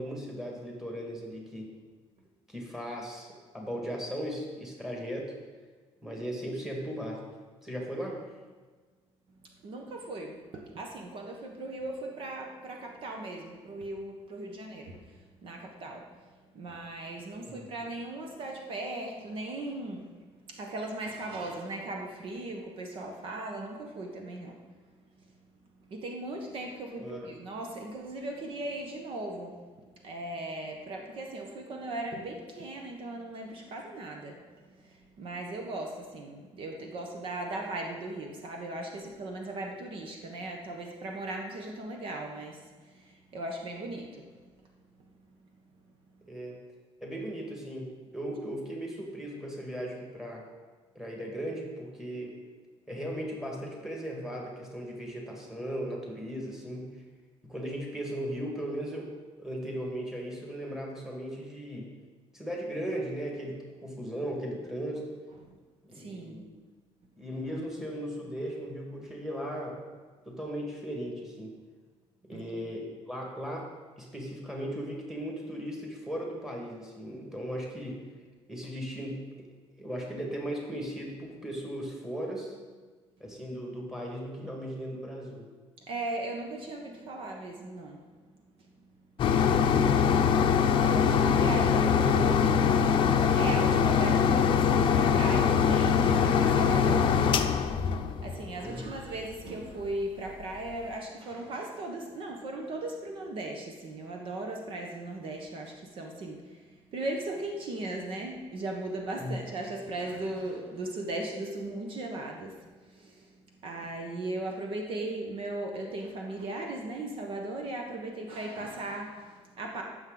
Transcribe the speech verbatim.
algumas cidades litorâneas ali que, que faz a baldeação, esse, esse trajeto, mas é cem por cento pro mar. Você já foi lá? Nunca fui. Assim, quando eu fui pro Rio, eu fui pra, pra capital mesmo, pro Rio, pro Rio de Janeiro, na capital. Mas não fui pra nenhuma cidade perto, nem aquelas mais famosas, né? Cabo Frio, que o pessoal fala, nunca fui também não. E tem muito tempo que eu fui pro Rio. Nossa, inclusive eu queria ir de novo. É, pra, porque assim, eu fui quando eu era bem pequena, então eu não lembro de quase nada. Mas eu gosto, assim, eu gosto da, da vibe do Rio, sabe? Eu acho que assim, pelo menos a vibe turística, né? Talvez pra morar não seja tão legal, mas eu acho bem bonito. É, é bem bonito, assim. Eu, eu fiquei meio surpreso com essa viagem para Ilha Grande, porque é realmente bastante preservada a questão de vegetação, natureza, assim. E quando a gente pensa no Rio, pelo menos eu, anteriormente a isso, eu me lembrava somente de cidade grande, né? Aquele confusão, aquele trânsito. Sim. E mesmo sendo no Sudeste, no Rio, eu cheguei lá totalmente diferente, assim. É, lá, lá especificamente eu vi que tem muito turista de fora do país, assim, então eu acho que esse destino, eu acho que ele é até mais conhecido por pessoas fora, assim, do, do país do que realmente dentro do Brasil. É, eu nunca tinha ouvido falar mesmo, não. Assim, as últimas vezes que eu fui pra praia, acho que foram quase todas, não, foram todas pro Nordeste, assim, eu adoro as praias do Nordeste, eu acho que são, assim, primeiro que são quentinhas, né, já muda bastante, eu acho as praias do, do Sudeste e do Sul muito geladas. Aí eu aproveitei, meu, eu tenho familiares, né, em Salvador, e aproveitei para ir passar a,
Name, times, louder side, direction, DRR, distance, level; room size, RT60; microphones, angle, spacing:
voice 1, 0.0-1.7 2.5-3.3 3.5-5.4 6.0-7.2 7.6-8.2 17.4-17.6 27.0-27.3 46.3-46.6 47.0-50.5 51.0-52.4 52.9-56.9 57.4-59.1 59.4-61.9 62.3-65.1 65.8-66.6 67.2-69.8 70.3-71.6 72.3-78.0 78.5-79.5 79.8-82.6 83.2-85.5 89.9-90.2 90.9-92.7 98.6-98.9 109.2-109.4, equal, 5° right, -1 dB, 2.0 m, -37 dB
voice 2, 9.3-25.3 25.8-45.5 46.1-46.3 65.4-65.6 65.9-66.4 72.3-72.4 85.9-88.4 88.7-89.9 90.8-91.9 93.1-119.8, right 2 dB, 55° right, 1 dB, 1.2 m, -38 dB
sound 1, 89.2-98.7 99.3-99.4 99.9-100.0, left 7 dB, 50° left, 0.6 m, -23 dB
15.0 x 6.3 x 4.0 m, 1.4 s
cardioid pair, 150°, 11 cm